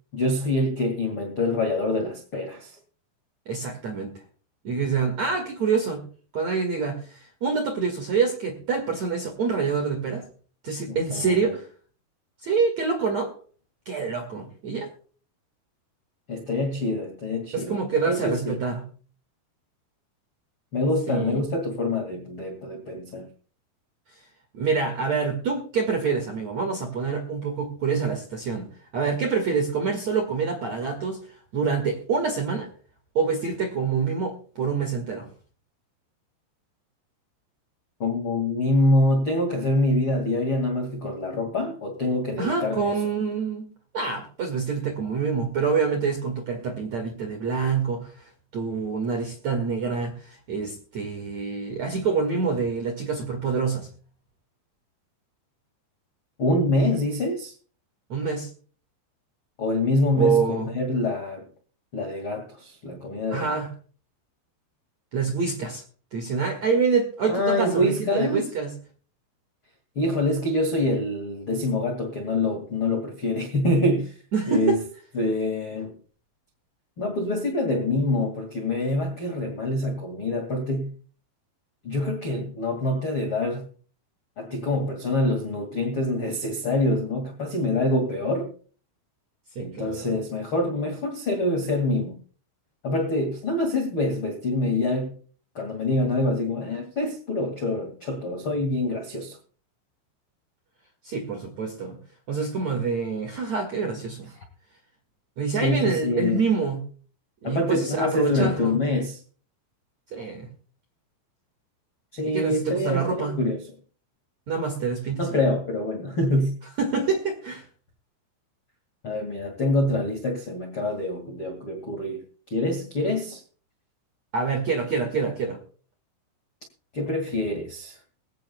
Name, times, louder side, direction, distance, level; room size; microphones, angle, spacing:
voice 1, 0.1-2.8 10.9-11.5 16.3-18.6 20.7-23.3 38.0-42.9 56.4-57.5 59.6-61.4 61.9-63.6 67.3-68.5 70.0-74.1 74.5-74.8 75.1-75.9 77.0-80.9 81.8-83.6 84.4-88.5 89.6-92.2 92.8-95.1 95.5-99.4 105.6-106.4 107.4-109.2 112.1-113.6 115.2-116.6 119.0-122.2 122.5-123.4 126.9-128.0, left 1 dB, 45° left, 1.7 m, -25 dB
voice 2, 3.5-4.1 4.6-6.0 6.3-10.3 10.6-11.7 12.4-13.3 13.9-14.9 17.5-18.8 21.1-21.4 24.5-28.7 28.9-32.7 33.1-35.3 42.4-43.7 43.9-53.9 58.1-58.5 60.2-60.7 63.3-63.7 65.1-65.8 66.1-68.7 74.3-74.8 89.6-90.1 101.0-102.0 102.3-104.3 105.4-106.8 107.4-108.8 110.1-110.5 112.2-113.4 114.5-115.4 116.8-117.7 124.3-125.6, right 5 dB, 55° right, 2.1 m, -26 dB
21.5 x 16.5 x 2.3 m
omnidirectional pair, 5.7 m